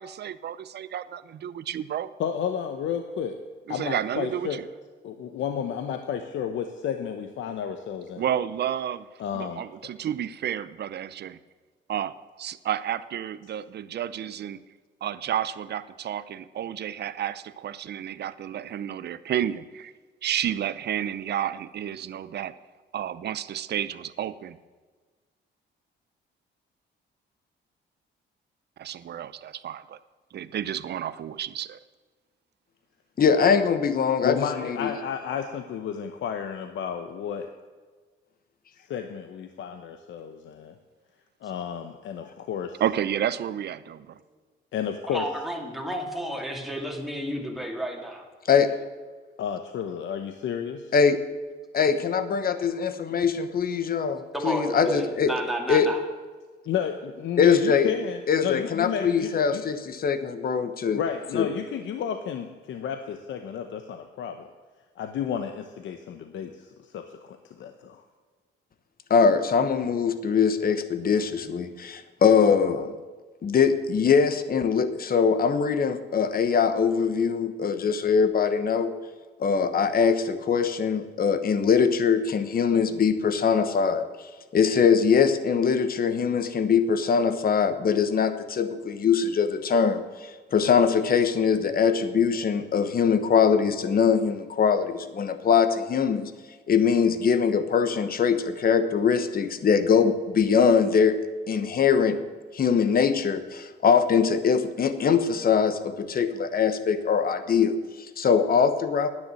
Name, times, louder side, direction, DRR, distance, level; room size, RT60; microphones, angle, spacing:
voice 1, 0.0-2.1 3.7-4.7 8.2-9.1 9.3-11.4 11.9-14.6 15.0-19.9 20.2-22.5 22.9-24.6 28.8-30.0 30.3-31.8 42.8-43.8, right 10 dB, 55° right, 15 dB, 0.6 m, -31 dB
voice 2, 2.2-3.4 3.7-4.6 5.0-8.2 9.2-9.6 34.2-37.5 38.8-40.8 41.4-42.8 44.7-45.3 49.4-50.9 56.7-59.6 60.9-64.5 65.0-68.0, left 8 dB, 70° left, 7 dB, 0.9 m, -32 dB
voice 3, 33.2-34.9 48.5-48.7 50.9-51.2 51.7-55.3 55.7-55.9 57.4-57.9 58.3-61.0 61.3-61.5 69.1-73.0 73.4-78.9 79.4-84.0 84.5-96.3 96.7-101.2 101.5-102.2 102.5-109.1, left 6 dB, 50° left, 11 dB, 1.1 m, -22 dB
voice 4, 45.1-48.2 54.3-56.0, right 1 dB, ahead, 1 dB, 2.4 m, -31 dB
10.5 x 9.4 x 7.7 m, 1.4 s
cardioid pair, 90°, 20 cm